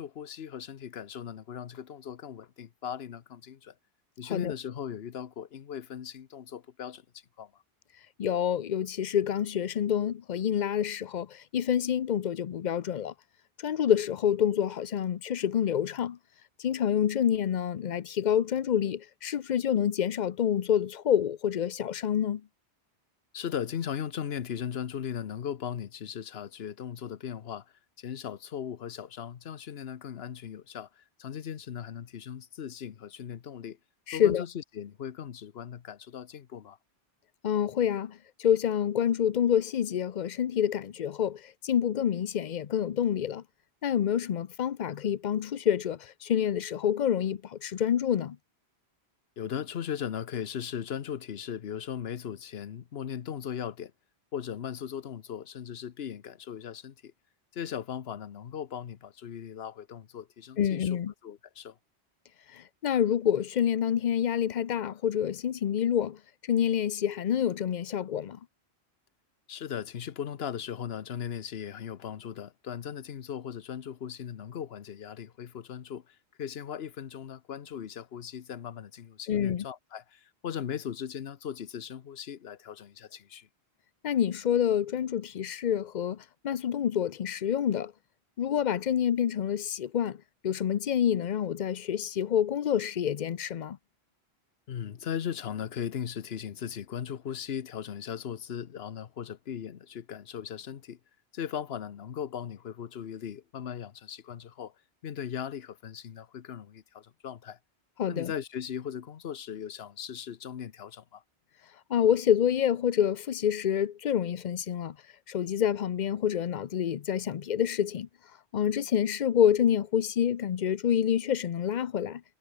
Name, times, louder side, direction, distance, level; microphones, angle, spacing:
voice 1, 0.0-3.7 4.2-7.6 23.3-33.8 34.1-36.8 49.4-53.9 54.3-57.1 57.5-61.8 69.5-83.5 94.7-101.0 101.3-104.7 105.0-107.6 108.1-111.2, left 8 dB, 70° left, 1.1 m, -38 dB
voice 2, 8.2-13.1 13.6-16.2 16.6-22.4 34.1-34.4 37.4-43.4 43.8-48.4 60.6-61.1 62.5-66.2 66.5-68.4 79.3-79.7 84.0-87.9 88.4-90.2 90.4-93.8 108.0-108.3 111.9-115.0 115.3-118.1 118.5-122.2, left 9 dB, 50° left, 0.6 m, -27 dB
omnidirectional pair, 1.1 m